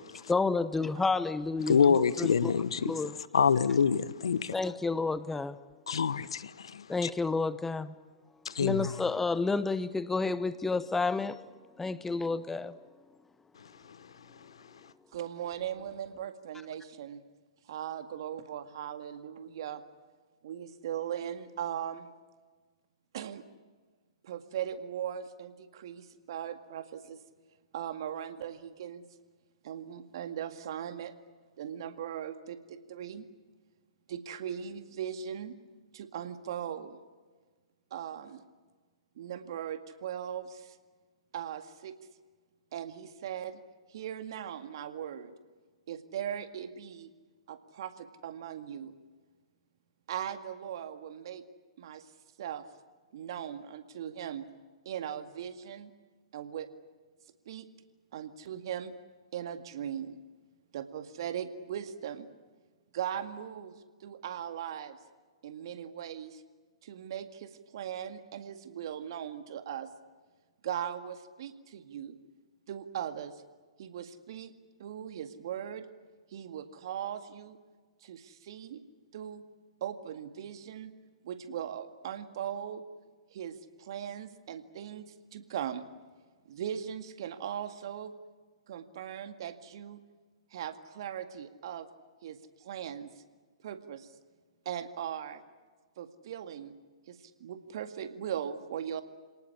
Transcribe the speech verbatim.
Gonna do. Hallelujah. Glory to your name, Jesus. Hallelujah. Thank you. Thank you, Lord God. Glory to your name. Thank you, Lord God. Amen. Minister uh, Linda, you could go ahead with your assignment. Thank you, Lord God. Good morning, Women Birthing Nation. Uh, global, hallelujah. We still in um, prophetic wars and decrease by prophetess uh, Miranda Higgins, and, and the assignment, the number fifty-three, decree vision to unfold. Um, number twelve, uh, six, and he said, hear now my word. If there it be a prophet among you, I, the Lord, will make myself known unto him in a vision, and will speak unto him in a dream. The prophetic wisdom. God moves through our lives in many ways to make his plan and his will known to us. God will speak to you through others. He will speak through his word. He will cause you to see through open vision, which will unfold his plans and things to come. Visions can also confirm that you have clarity of his plans, purpose, and are fulfilling his perfect will for your life.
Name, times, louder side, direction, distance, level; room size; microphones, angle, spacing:
voice 1, 0.3-2.5 2.8-3.2 4.5-5.6 6.9-7.9 8.6-11.4 11.8-12.7, left 3 dB, 10° left, 0.8 m, -30 dB
voice 2, 1.7-3.0 3.3-4.5 5.9-7.1 8.4-9.0, left 6 dB, 70° left, 1.0 m, -26 dB
voice 3, 15.1-17.2 17.6-19.8 20.4-22.1 23.1-23.4 24.2-27.2 27.7-29.1 29.6-31.1 31.6-33.3 34.1-35.6 35.9-37.0 37.9-38.4 39.2-40.8 41.3-42.0 42.7-43.6 43.9-45.3 45.9-47.1 47.5-48.9 50.1-51.4 51.8-52.1 52.4-52.7 53.1-54.5 54.9-55.9 56.3-56.7 57.5-57.7 58.1-58.9 59.3-60.2 60.7-62.3 62.9-65.0 65.4-66.4 66.8-69.9 70.6-72.2 72.7-73.4 73.8-74.5 74.8-75.9 76.3-77.6 78.0-78.8 79.1-79.5 79.8-80.9 81.2-82.8 83.3-85.8 86.5-88.1 88.7-90.0 90.5-91.9 92.2-93.1 93.6-94.1 94.7-95.4 96.0-96.7 97.1-99.0, right 9 dB, 55° right, 2.0 m, -39 dB
28.0 x 19.0 x 9.9 m
figure-of-eight pair, 115°, 3 cm